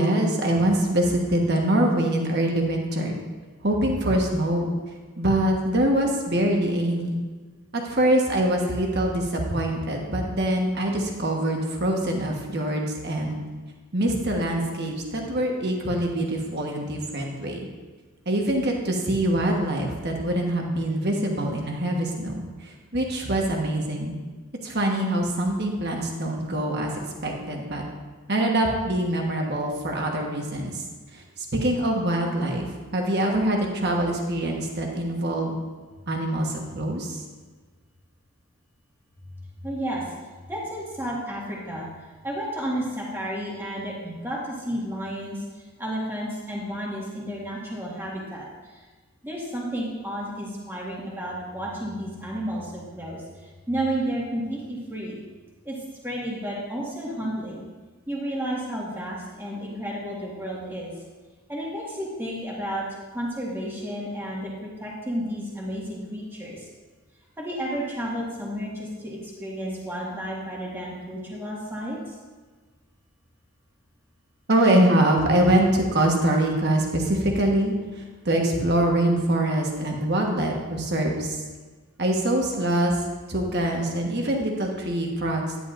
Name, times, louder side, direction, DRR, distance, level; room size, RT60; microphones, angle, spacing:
voice 1, 0.0-3.2 3.6-4.7 5.2-7.2 7.7-13.4 13.9-17.6 18.2-24.1 24.6-27.8 28.3-30.8 31.1-35.5 36.1-37.2 74.5-77.7 78.2-81.4 82.0-82.9 83.3-85.6, right 1 dB, 45° right, 1 dB, 1.3 m, -24 dB
voice 2, 39.6-40.1 40.5-48.5 48.7-48.8 49.2-55.2 55.6-55.8 56.0-57.6 58.1-60.9 61.5-62.9 63.1-66.7 67.4-72.1, right 1 dB, 10° right, -5 dB, 1.8 m, -32 dB
10.5 x 10.0 x 2.6 m, 1.4 s
head